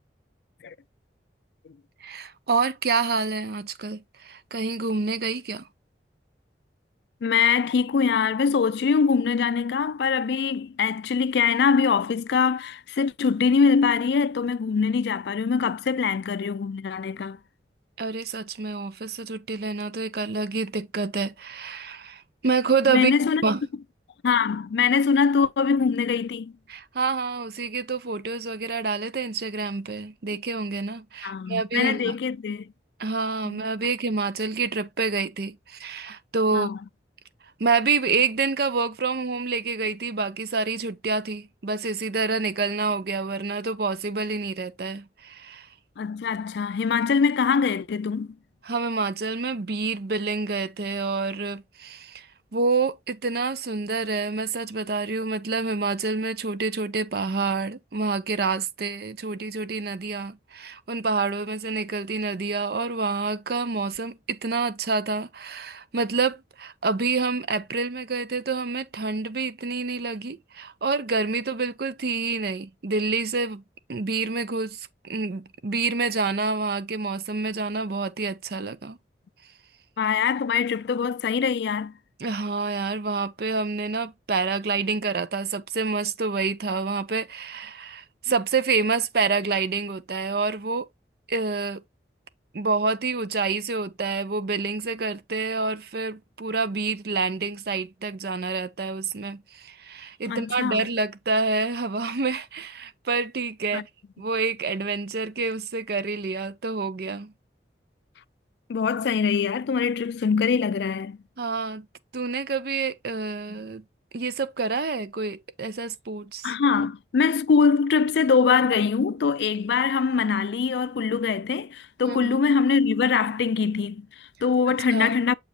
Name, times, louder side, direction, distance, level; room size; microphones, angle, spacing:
voice 1, 2.0-5.7 18.0-23.1 23.4-23.6 26.7-32.1 33.0-36.7 37.6-45.7 48.6-52.3 52.5-73.6 73.9-79.0 82.2-90.9 91.3-91.8 92.5-103.9 104.2-107.3 111.4-111.9 112.1-113.8 114.1-116.5 122.0-122.4 124.9-125.1, right 4 dB, 60° right, 0.6 m, -27 dB
voice 2, 7.2-17.4 22.9-23.5 24.2-26.5 31.2-32.7 33.4-33.6 36.5-36.8 46.0-48.3 80.0-81.9 100.3-100.8 103.7-103.8 108.7-111.2 116.4-125.3, left 6 dB, 65° left, 0.3 m, -23 dB
7.3 x 4.9 x 2.8 m
head